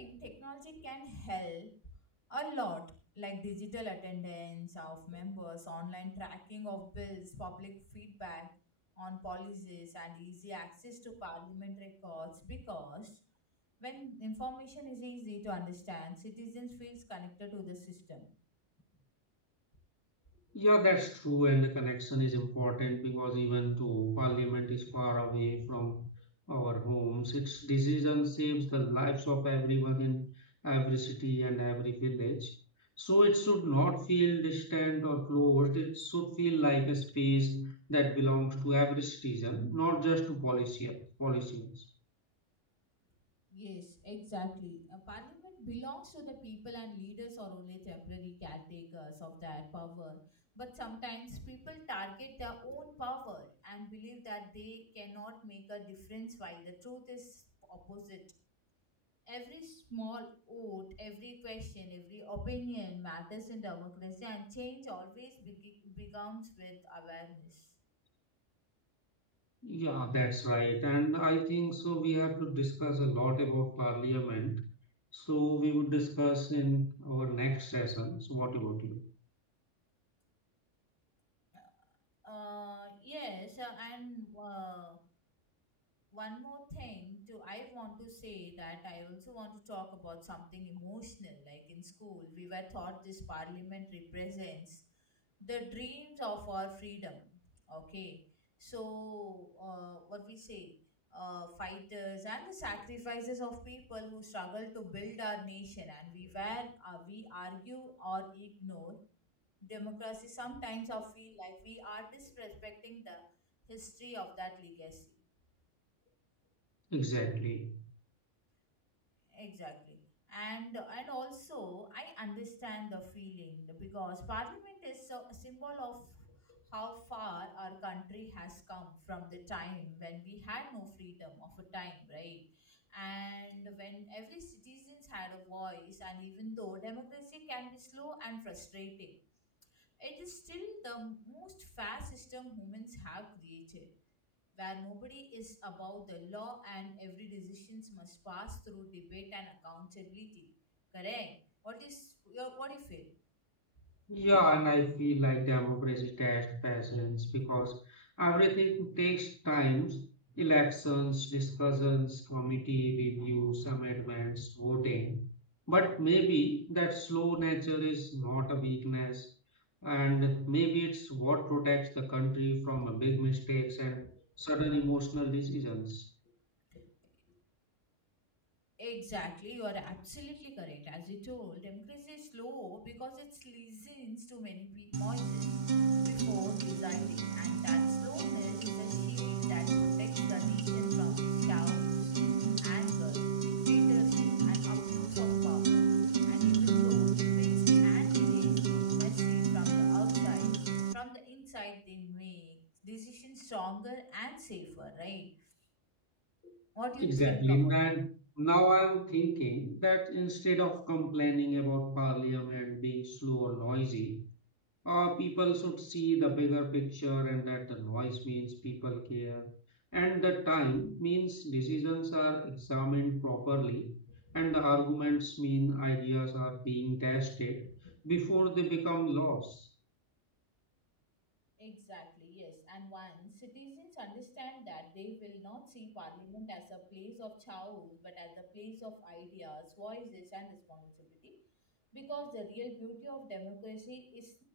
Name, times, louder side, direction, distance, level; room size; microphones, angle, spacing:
voice 1, 0.0-1.7 2.3-2.8 3.1-8.5 9.0-13.2 13.8-18.2 43.5-50.2 50.5-57.4 57.7-58.2 59.3-67.7 81.5-81.7 82.2-85.0 86.1-94.8 95.4-97.2 97.7-98.2 98.6-100.7 101.1-109.0 109.6-113.2 113.7-115.0 119.3-120.0 120.3-126.1 126.7-139.1 139.8-143.9 144.6-150.4 150.9-151.4 151.6-153.1 168.2-168.4 174.0-174.1 176.7-176.9 177.3-177.4 178.8-192.1 192.6-193.2 193.5-195.8 196.3-200.5 200.9-205.5 206.4-207.9 224.3-224.4 226.7-226.8 227.6-227.8 231.6-240.9 241.2-241.3 241.9-244.4, left 1 dB, 50° left, 6.1 m, -45 dB
voice 2, 20.5-26.1 26.5-32.6 33.0-41.8 69.6-74.6 75.1-79.0 116.9-117.7 154.1-160.0 160.4-165.3 165.7-169.3 169.8-174.0 174.4-176.1 207.0-208.1 208.4-214.2 214.8-219.5 219.9-223.9 224.3-227.7 228.0-229.7, right 1 dB, 15° left, 2.2 m, -31 dB
sound 1, 184.9-200.9, right 7 dB, 40° right, 1.1 m, -30 dB
27.5 x 12.5 x 2.7 m
omnidirectional pair, 1.3 m